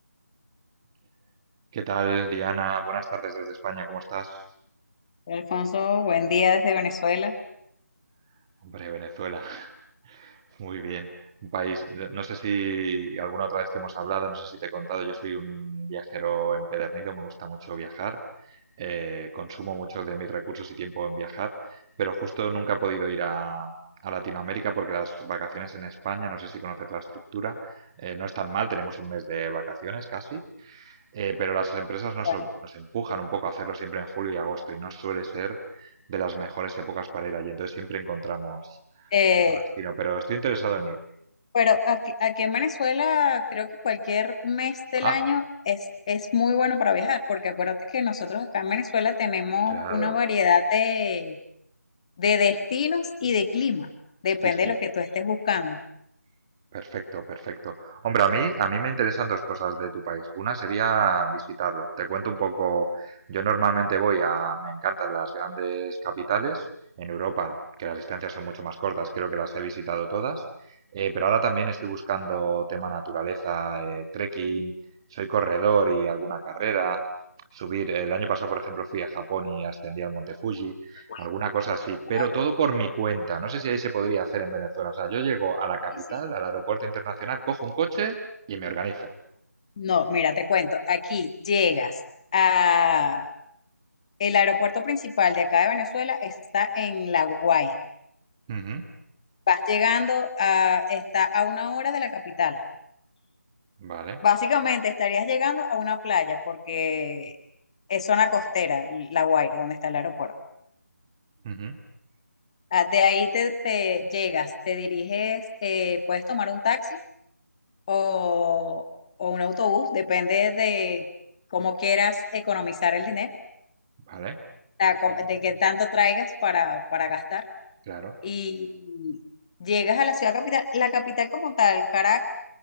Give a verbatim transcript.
¿Qué tal, Diana? Buenas tardes desde España, ¿cómo estás? Hola, Alfonso, buen día desde Venezuela. Hombre, Venezuela. Muy bien. Un país, no sé si alguna otra vez que hemos hablado, no sé si te he contado, yo soy un viajero empedernido, me gusta mucho viajar, eh, consumo mucho de mis recursos y tiempo en viajar, pero justo nunca he podido ir a, a Latinoamérica porque las vacaciones en España, no sé si conoces la estructura, eh, no es tan mal, tenemos un mes de vacaciones casi. Eh, pero las empresas nos, Bueno, nos empujan un poco a hacerlo siempre en julio y agosto y no suele ser de las mejores épocas para ir allí, entonces siempre encontramos un eh, destino, pero estoy interesado en ir. pero aquí, aquí en Venezuela creo que cualquier mes del año Ah, es, es muy bueno para viajar, porque acuérdate que nosotros acá en Venezuela tenemos una claro, variedad de, de destinos y de clima. sí, Depende de lo que sí, tú estés buscando. perfecto, perfecto. Hombre, a mí, a mí me interesan dos cosas de tu país. Una sería visitarlo. Te cuento un poco, yo normalmente voy a, me encantan las grandes capitales en Europa, que las distancias son mucho más cortas, creo que las he visitado todas. Eh, pero ahora también estoy buscando tema naturaleza, eh, trekking, soy corredor y alguna carrera, subir. El año pasado, por ejemplo, fui a Japón y ascendí al Monte Fuji, alguna cosa así, pero todo por mi cuenta. No sé si ahí se podría hacer en Venezuela. O sea, yo llego a la capital, al aeropuerto internacional, cojo un coche y me organizo. No, mira, te cuento, aquí llegas a el aeropuerto principal de acá de Venezuela está en La Guaira. Ujú. Vas llegando a, está a una hora de la capital. Vale, Básicamente estarías llegando a una playa porque es zona costera, La Guaira, donde está el aeropuerto. ujú, Ah, de ahí te, te llegas, te diriges, eh, puedes tomar un taxi o, o un autobús, depende de cómo quieras economizar el dinero, vale, la co- de qué tanto traigas para, para gastar. claro. Y llegas a la ciudad capital. La capital como tal, Caracas,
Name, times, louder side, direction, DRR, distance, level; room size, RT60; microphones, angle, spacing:
voice 1, 1.7-4.4 8.6-9.7 10.0-11.1 11.4-18.2 18.5-23.7 24.0-27.1 27.3-32.5 32.7-38.6 39.0-39.1 39.8-41.0 45.0-45.2 49.7-50.2 54.4-54.7 56.7-66.7 67.0-74.8 75.1-77.0 77.5-88.2 88.5-89.1 98.5-98.8 103.8-104.2 111.4-111.8 124.1-124.4 127.9-128.1, right 6 dB, 15° right, 6 dB, 1.5 m, -29 dB
voice 2, 5.3-7.3 32.2-32.4 39.1-39.6 41.5-45.8 46.1-51.4 52.2-53.9 54.2-55.8 81.1-81.2 82.1-82.3 89.8-92.0 92.3-93.3 94.2-97.7 99.5-102.6 104.2-107.3 107.9-110.3 112.7-116.8 117.9-118.8 119.2-121.1 121.5-123.3 124.8-127.4 128.2-129.2 129.6-132.3, left 6 dB, 20° left, 8 dB, 1.8 m, -24 dB
28.0 x 25.0 x 8.4 m, 0.73 s
figure-of-eight pair, 165°, 9 cm